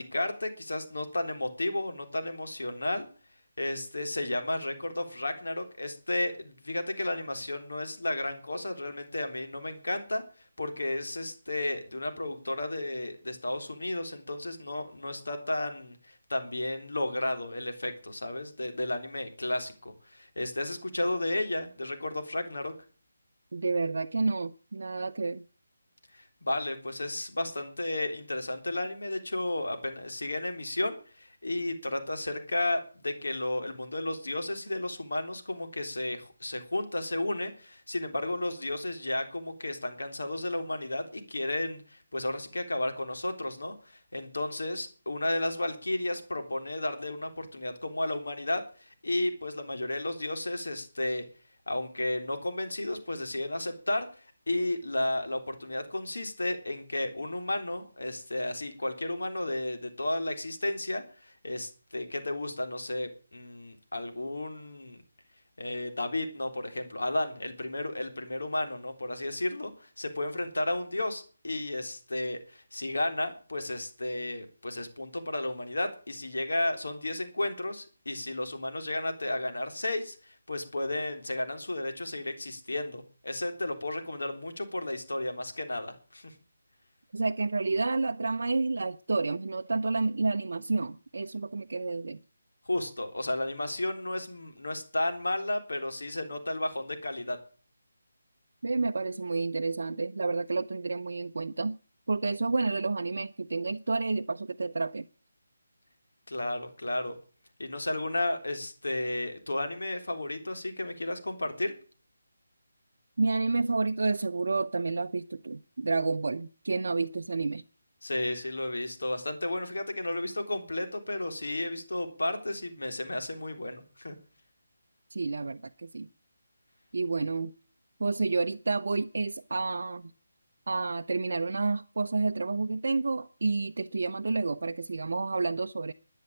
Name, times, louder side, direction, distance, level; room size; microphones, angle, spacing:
voice 1, 0.0-3.1 3.6-10.2 10.6-22.7 26.1-48.6 49.0-51.2 51.7-54.1 54.5-65.0 65.6-86.3 92.7-97.4 106.3-107.2 107.6-111.8 118.0-124.2, left 1 dB, 65° left, 3.6 m, -33 dB
voice 2, 23.5-25.4 87.1-92.2 98.6-101.8 102.1-105.1 113.2-117.6 125.1-126.1 126.9-127.5 128.0-130.1 130.7-135.9, right 3 dB, 55° right, 0.6 m, -30 dB
12.5 x 10.0 x 8.8 m
figure-of-eight pair, 150°, 0 cm